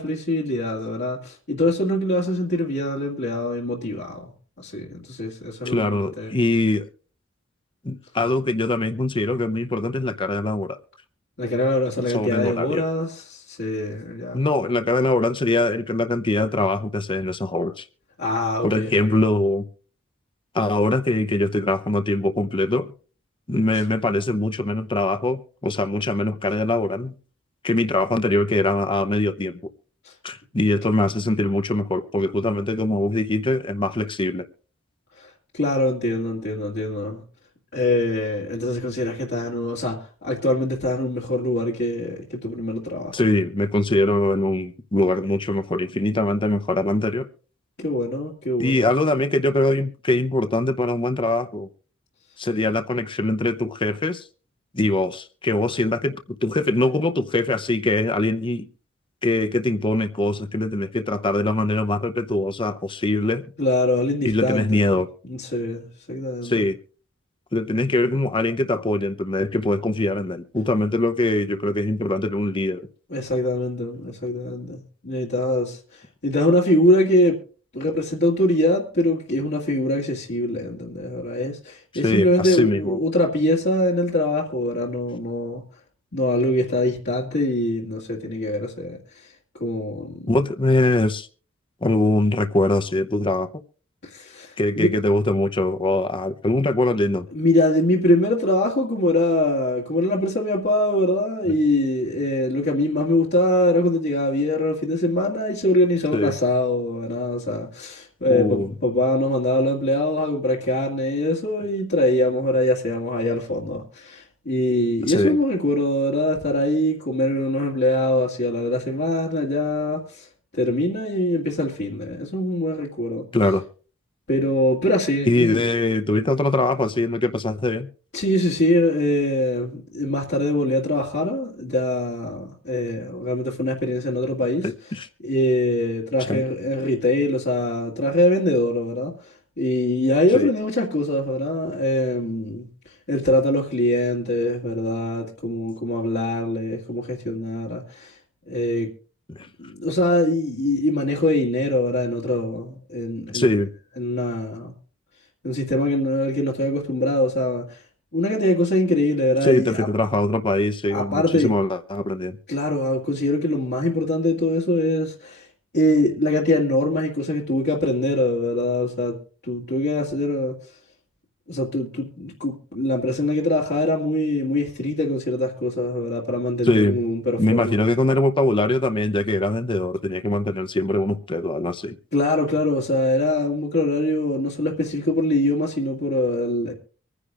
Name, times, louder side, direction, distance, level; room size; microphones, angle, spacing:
voice 1, 0.0-4.3 4.6-6.3 11.4-14.5 18.2-19.2 30.0-30.1 35.2-37.2 37.7-43.3 47.8-48.8 63.6-65.0 65.2-66.7 73.1-77.4 77.7-85.6 86.1-89.3 89.6-90.2 94.0-94.9 97.3-120.3 120.5-123.3 124.3-125.6 128.1-134.7 135.2-148.1 148.5-148.9 149.6-153.5 154.0-154.7 155.4-157.8 158.1-159.9 160.9-161.5 162.5-165.5 165.7-169.2 169.4-170.6 171.5-177.8 182.1-186.7, left 1 dB, 60° left, 2.1 m, -23 dB
voice 2, 5.7-6.9 7.8-10.8 12.1-12.8 14.3-17.8 18.6-19.6 20.5-22.9 23.5-27.1 27.6-29.6 30.2-34.4 43.1-47.3 48.6-51.7 52.4-54.2 54.7-58.7 59.2-63.4 64.2-65.1 66.4-66.8 67.5-72.8 82.0-83.0 90.3-91.3 91.8-93.5 94.6-97.3 101.5-101.6 106.1-106.3 108.3-108.7 115.1-115.4 123.3-123.6 125.3-127.9 134.6-135.1 136.3-136.4 140.3-140.5 149.3-149.5 153.3-153.7 159.4-162.4 176.6-177.0 177.4-182.0, left 2 dB, 25° left, 0.8 m, -22 dB
25.5 x 10.0 x 2.5 m
head